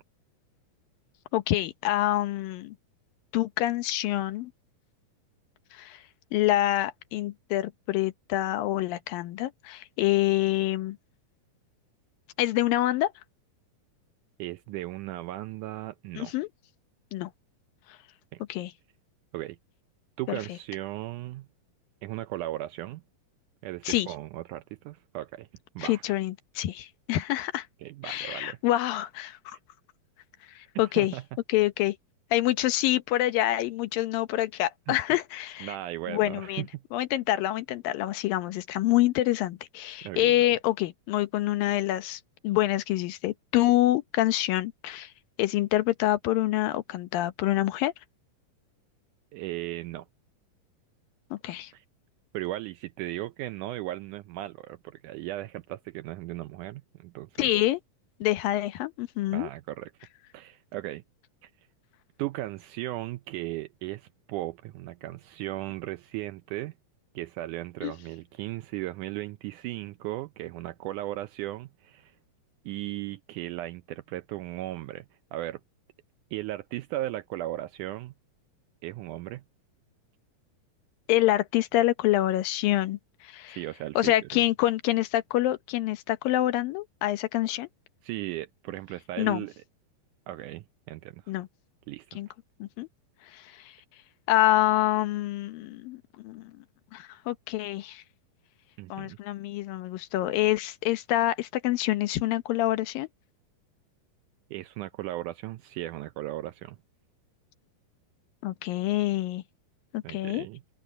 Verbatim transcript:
Ok, am, tu canción la interpreta o la canta. em, ¿Es de una banda? ¿Es de una banda? No. Ujú. No. Sí. Ok, Ok. ¿Tu perfecto. canción es una colaboración? Es decir, Sí, con otros artistas. Ok, va. featuring, sí. Ok, vale, vale. Wow. Ok, ok, ok. Hay muchos sí por allá y muchos no por acá. Nada, y bueno. Bueno, bien. Vamos a intentarla, vamos a intentarla. Sigamos, está muy interesante. Ok, Eh, dale. ok, voy con una de las buenas que hiciste. ¿Tu canción es interpretada por una o cantada por una mujer? Eh, no. Ok. Pero igual, y si te digo que no, igual no es malo, ¿verdad? Porque ahí ya descartaste que no es de una mujer. Entonces, Sí, deja, deja. Ujú. ah, correcto. Ok. Tu canción que es pop, es una canción reciente que salió entre dos mil quince y dos mil veinticinco, que es una colaboración y que la interpreta un hombre. A ver, ¿y el artista de la colaboración es un hombre? El artista de la colaboración. Sí, o sea, el O sea, featuring. ¿quién con quién está colo- quién está colaborando a esa canción? Sí, por ejemplo, está No, el... Ok, entiendo. no. Listo. ¿Quién? co- Ujú. Am, ok, vamos Ujú. con la misma, me gustó. Es esta, esta canción es una colaboración. ¿Es una colaboración? Sí, es una colaboración. Ok, ok. Ok.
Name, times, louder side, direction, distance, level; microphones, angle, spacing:
voice 1, 1.3-2.8 3.3-4.5 5.7-6.0 6.3-11.0 12.4-13.1 16.2-16.5 17.1-17.3 18.5-18.7 20.3-20.6 23.8-24.1 25.8-27.7 28.0-29.6 30.6-31.1 31.5-32.0 32.3-35.8 36.1-36.7 36.9-45.1 45.4-47.9 51.3-51.7 57.4-57.8 58.2-59.5 67.8-67.9 81.1-83.6 84.0-87.7 89.2-89.4 91.3-91.5 92.2-92.3 92.6-92.9 93.3-93.8 94.3-96.5 96.9-98.0 98.9-103.1 108.4-109.4 109.9-110.5, left 15 dB, 80° left, 2.7 m, -26 dB
voice 2, 14.4-16.3 18.3-18.4 19.3-19.6 20.2-21.5 22.0-23.0 23.6-25.5 25.8-26.0 27.8-28.6 31.0-31.2 34.9-35.0 35.6-36.8 40.0-40.4 49.3-50.1 51.7-51.8 52.3-57.4 59.3-59.9 60.3-61.0 61.4-61.5 62.2-66.7 67.2-72.1 72.7-75.6 76.3-78.1 78.8-79.4 83.5-84.1 88.0-89.5 90.3-91.2 91.9-92.2 98.8-99.2 104.5-106.8 110.0-110.6, right 16 dB, 80° right, 1.8 m, -36 dB
omnidirectional pair, 4.0 m